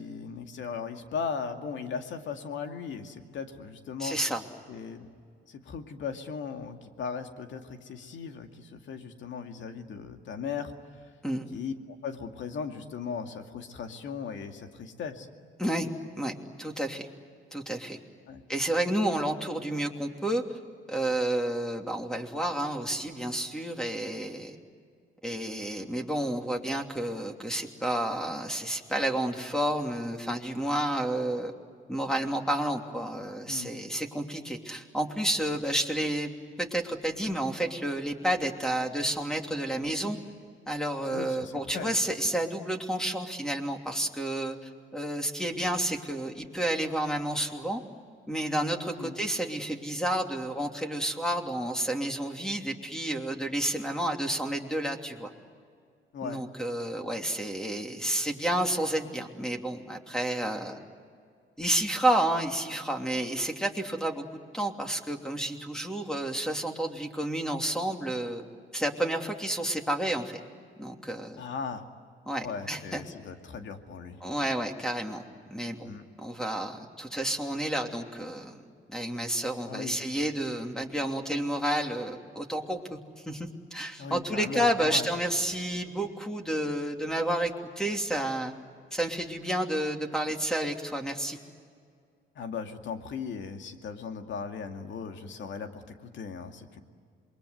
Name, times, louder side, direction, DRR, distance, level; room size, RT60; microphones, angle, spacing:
voice 1, 0.0-4.2 4.7-5.1 5.5-11.1 11.5-11.7 12.0-15.3 18.3-18.4 33.5-33.7 39.0-39.1 41.1-42.0 49.0-49.2 56.1-56.4 71.4-71.8 72.4-74.2 75.8-76.0 79.7-80.0 84.0-85.1 92.3-96.8, left 6 dB, 70° left, 5 dB, 2.3 m, -38 dB
voice 2, 4.0-4.4 11.2-11.5 15.6-15.9 16.2-16.3 16.6-17.1 17.5-18.0 18.5-20.6 20.9-24.6 25.2-31.5 31.9-36.3 36.6-40.2 40.7-47.8 48.3-55.3 56.2-60.8 61.6-64.2 64.5-68.4 68.7-70.4 70.8-71.4 72.3-73.0 74.2-75.2 75.5-75.9 76.2-78.6 78.9-83.0 83.3-88.5 88.9-91.4, right 1 dB, 5° left, 3 dB, 2.9 m, -30 dB
27.5 x 22.0 x 9.4 m, 2.1 s
cardioid pair, 90°, 20 cm